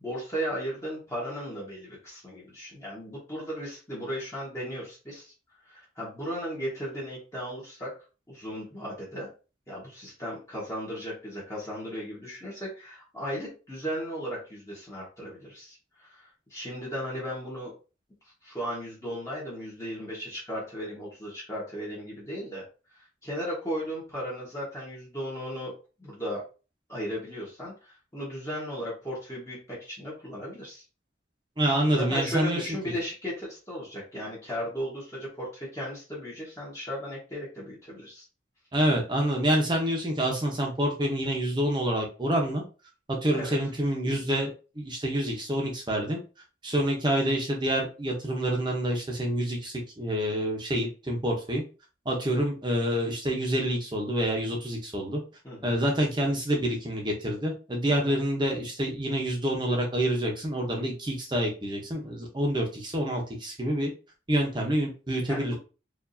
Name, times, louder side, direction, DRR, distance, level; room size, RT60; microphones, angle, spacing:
voice 1, 0.0-5.3 5.6-7.9 8.3-9.3 9.7-17.7 18.4-22.7 22.9-25.7 26.0-26.4 26.9-30.8 31.9-38.2 43.3-43.6 55.4-55.7 58.0-58.2 65.3-65.5, equal, 15° left, -7 dB, 1.2 m, -36 dB
voice 2, 31.6-32.9 38.7-42.6 43.2-44.5 44.8-46.2 46.6-51.6 52.0-55.2 55.6-63.9 64.3-65.5, right 1 dB, 25° right, 0 dB, 0.8 m, -27 dB
4.6 x 2.6 x 2.6 m, 0.33 s
head